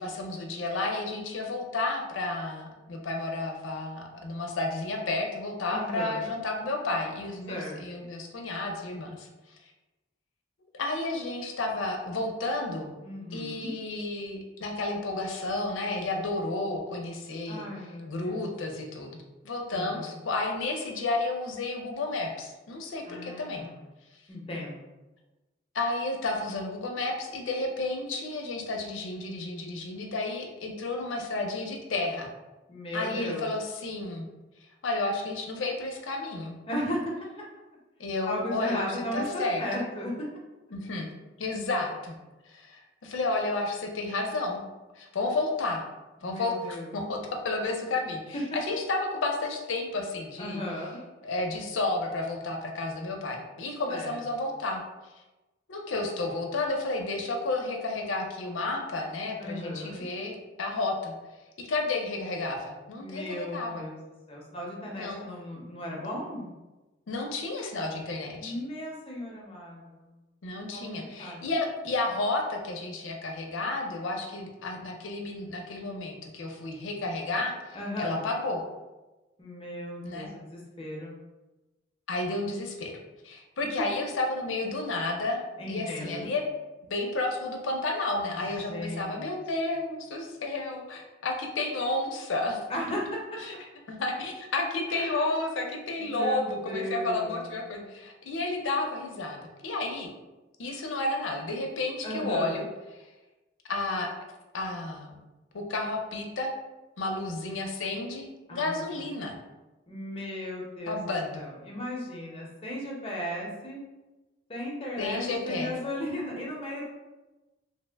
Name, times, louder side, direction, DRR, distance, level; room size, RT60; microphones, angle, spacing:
voice 1, 0.0-9.3 10.7-12.9 13.3-17.7 18.1-23.7 25.7-32.3 32.9-34.3 34.8-36.6 38.0-39.6 40.7-41.1 41.4-42.2 42.5-44.6 44.9-45.8 46.2-50.6 51.2-54.8 55.7-61.1 61.6-63.9 65.0-65.3 67.1-68.5 70.4-78.6 80.0-80.3 82.1-83.0 83.2-85.4 85.7-86.4 86.9-92.6 93.4-93.5 93.9-100.1 100.6-102.7 103.7-104.1 104.5-105.2 105.5-106.5 107.0-109.4 110.9-111.4 115.0-115.7, left 2 dB, 85° left, 2 dB, 0.5 m, -31 dB
voice 2, 5.7-6.4 7.5-8.1 13.0-13.8 17.5-18.5 19.7-20.1 23.1-23.8 24.3-24.8 32.7-33.5 36.7-37.1 38.2-40.3 46.2-47.0 48.3-48.4 50.4-51.0 53.9-54.2 59.4-60.0 63.0-64.0 64.3-66.5 68.4-70.1 70.7-70.9 71.2-71.5 77.7-78.3 79.4-81.2 85.6-86.3 88.3-89.3 92.7-93.4 94.9-95.2 96.0-97.5 102.0-102.6 108.5-109.1 109.9-111.0 111.3-113.8 114.5-116.8, left 1 dB, 30° left, -2 dB, 0.7 m, -36 dB
2.8 x 2.0 x 3.3 m, 1.1 s
head